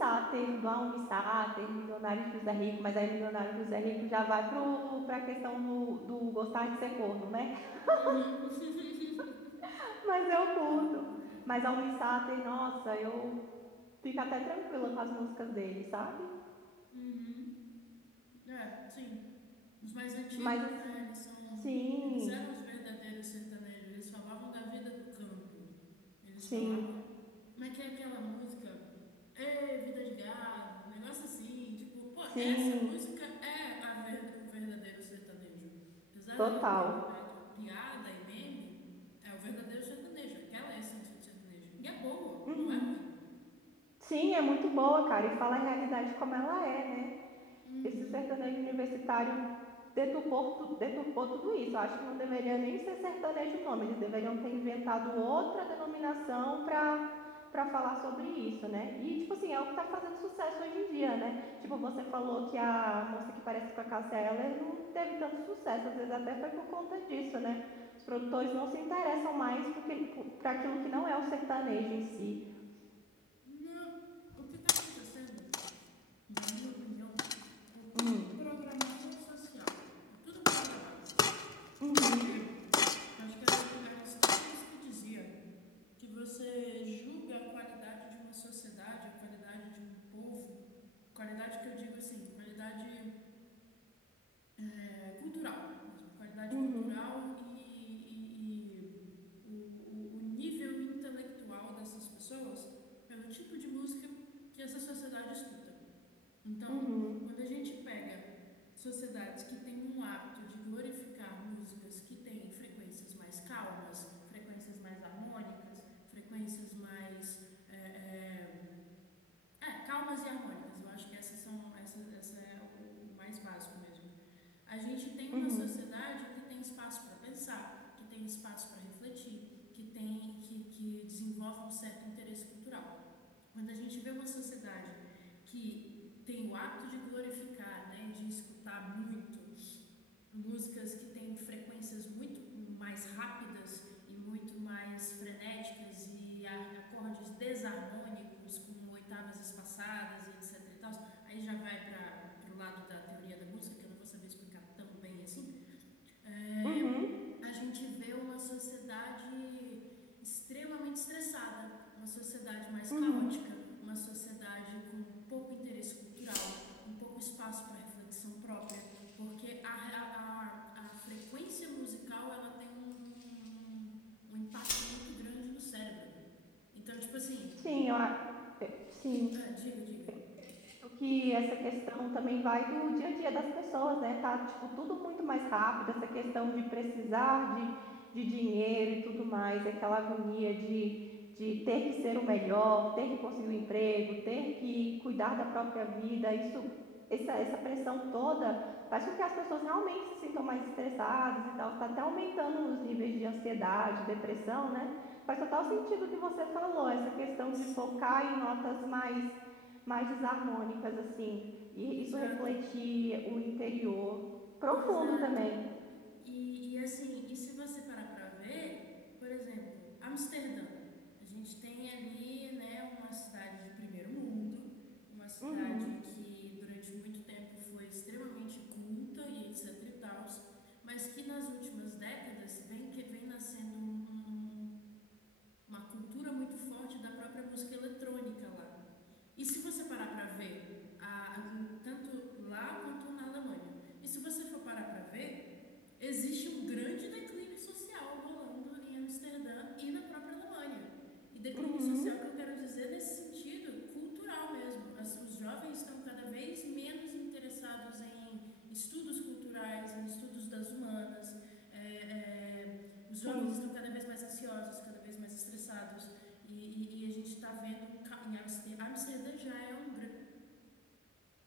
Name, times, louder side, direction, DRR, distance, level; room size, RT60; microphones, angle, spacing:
voice 1, 0.0-8.2 9.6-13.4 14.0-16.3 20.4-21.0 21.6-22.4 26.4-26.8 32.4-32.9 36.4-36.9 42.5-42.9 44.0-47.1 48.1-49.5 50.0-57.0 57.5-72.3 77.9-78.3 81.8-82.3 96.5-96.9 106.7-107.2 125.3-125.7 156.6-157.1 162.9-163.3 177.6-178.1 178.6-179.3 180.4-196.7 197.1-209.2 209.9-211.4 211.7-214.2 214.6-215.6 225.4-225.9 251.6-252.1 263.3-263.5, right 1 dB, 15° right, 1 dB, 0.8 m, -35 dB
voice 2, 7.9-9.7 10.7-11.6 16.9-17.5 18.3-19.2 19.8-25.7 26.2-27.0 27.6-28.8 29.3-35.7 36.1-38.8 39.2-43.1 47.6-48.2 73.4-73.9 74.4-75.5 76.3-77.2 77.7-79.8 80.1-81.1 82.0-82.5 83.2-85.3 86.0-90.6 91.1-93.1 94.6-98.9 99.4-102.7 103.1-104.1 104.5-105.8 106.4-106.9 107.2-108.3 108.8-118.6 119.6-124.1 124.4-127.7 128.0-129.5 129.7-132.9 133.5-139.8 140.3-155.8 156.0-156.9 157.4-159.8 160.2-174.0 174.3-176.2 176.7-177.6 179.3-180.1 205.6-206.0 207.5-208.1 212.0-212.6 214.7-215.5 216.2-218.8 219.2-220.7 221.2-224.7 225.1-230.4 230.6-234.8 235.7-238.7 239.4-240.6 241.0-245.4 246.0-250.9 251.3-262.8 263.1-270.1, left 1 dB, 60° left, 2 dB, 1.6 m, -45 dB
sound 1, 74.3-74.8 75.4-75.7 76.4-76.6 77.2-77.4 78.0-78.1 78.7-79.1 79.6-79.7 80.4-80.7 81.1-81.7 81.9-82.3 82.7-83.0 83.4-83.6 84.1-84.5, left 5 dB, 20° left, 0.4 m, -31 dB
sound 2, 166.1-166.5 167.8-167.9 168.3-169.6 170.7-171.6 172.9-173.8 174.5-175.3 176.2-176.3 176.5-176.6 176.9-178.2 178.5-179.4 179.8-180.0 180.3-180.8, left 3 dB, 40° left, 2.1 m, -49 dB
12.5 x 6.4 x 8.1 m, 2.1 s
head